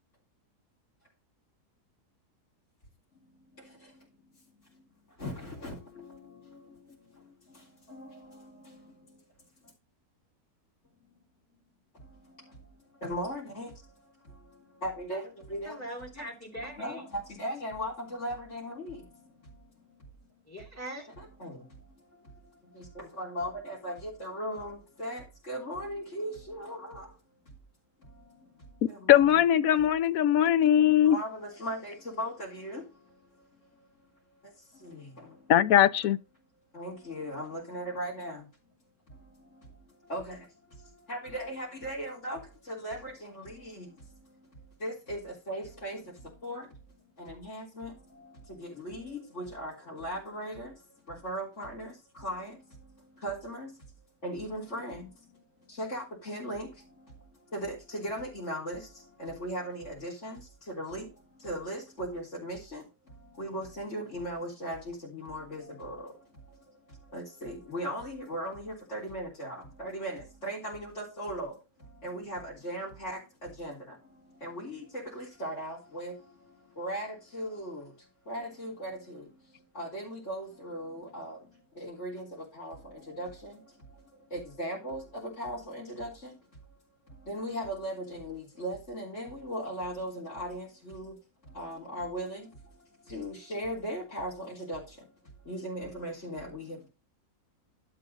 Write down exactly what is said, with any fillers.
Good morning. Happy day. Happy day. Hello, it's happy day. Oh, happy day and welcome to Labrador Reads. Yes. Just for one moment as I get the room set. Good morning, Keisha. Good morning, good morning, good morning. Marvelous Monday to both of you. Let's see. I got you. Thank you. I'm looking at it right now. Okay. Happy day, happy day, and welcome to Leveraging Leads. This is a safe space of support and enhancement to get leads, which are collaborators, referral partners, clients, customers, and even friends. Check out the pinned link to the to get on the email list. And if we have any additions to the link to the list with your submission, we will send you an email with strategies to be more visible. Let's see. We only we're only here for thirty minutes, y'all. thirty minutes. thirty minutos solo. And we have a jam-packed agenda. And we typically start out with gratitude. Gratitude, gratitude. Uh, then we go through uh, the ingredients of a powerful introduction, examples of a powerful introduction. Then we have a leveraging leads lesson, and then we will allow those in the audience who um, are willing to share their powerful introduction using the information that we have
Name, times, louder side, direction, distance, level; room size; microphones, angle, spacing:
voice 1, 5.2-6.6 7.9-8.5 13.0-13.7 14.8-15.2 15.5-15.8 16.8-19.0 21.2-21.6 22.8-27.1 28.9-29.4 31.0-32.8 34.8-35.1 35.7-35.8 36.7-38.4 40.1-40.4 41.1-42.4 42.7-43.9 44.8-46.0 46.4-46.7 47.2-47.9 48.6-50.7 51.1-51.9 52.2-52.6 53.2-53.7 54.2-55.1 55.8-56.7 57.5-58.8 59.2-60.4 60.7-61.1 61.4-62.8 63.4-66.1 67.1-71.5 72.0-73.8 74.4-76.1 76.8-77.9 78.3-79.2 79.7-81.4 81.8-82.7 83.2-83.6 84.3-86.3 87.3-91.1 91.6-92.5 93.1-94.8 95.5-96.9, equal, 45° left, 4.0 m, -37 dB
voice 2, 15.6-17.0 20.5-21.1, right 1 dB, 10° left, 3.1 m, -41 dB
voice 3, 29.1-31.2 35.5-36.2, left 11 dB, 70° left, 1.0 m, -21 dB
12.0 x 4.9 x 5.4 m
omnidirectional pair, 1.7 m